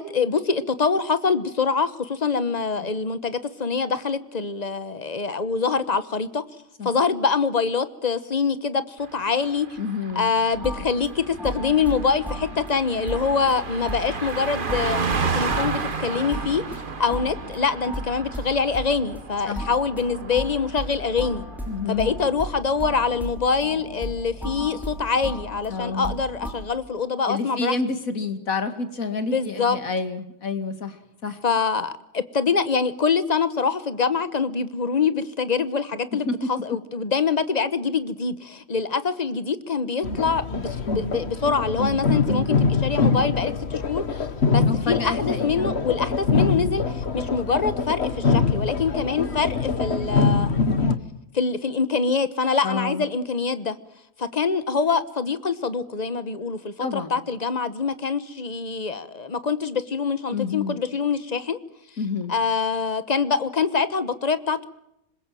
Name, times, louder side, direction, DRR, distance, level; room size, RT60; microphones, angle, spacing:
voice 1, 0.0-6.4 6.8-9.7 10.1-21.4 21.9-27.7 29.3-29.8 31.4-44.3 44.5-50.7 51.3-53.8 54.2-61.6 62.3-64.7, left 5 dB, 30° left, 13 dB, 1.1 m, -25 dB
Car passing by, 9.1-21.0 21.3-21.5, right 5 dB, 35° right, 1.3 m, -32 dB
voice 2, 9.8-10.3 19.5-19.7 21.7-22.1 25.7-26.1 27.3-31.0 31.2-31.4 36.3-36.4 44.7-45.8 52.6-53.0 56.8-57.1 60.3-60.8 62.0-62.3, left 4 dB, 65° left, 9 dB, 2.5 m, -29 dB
sound 1, 10.5-26.5, equal, ahead, 5.8 m, -35 dB
sound 2, 40.0-51.0, left 4 dB, 45° left, 1.6 m, -24 dB
26.0 x 21.5 x 7.6 m, 0.82 s
omnidirectional pair, 1.6 m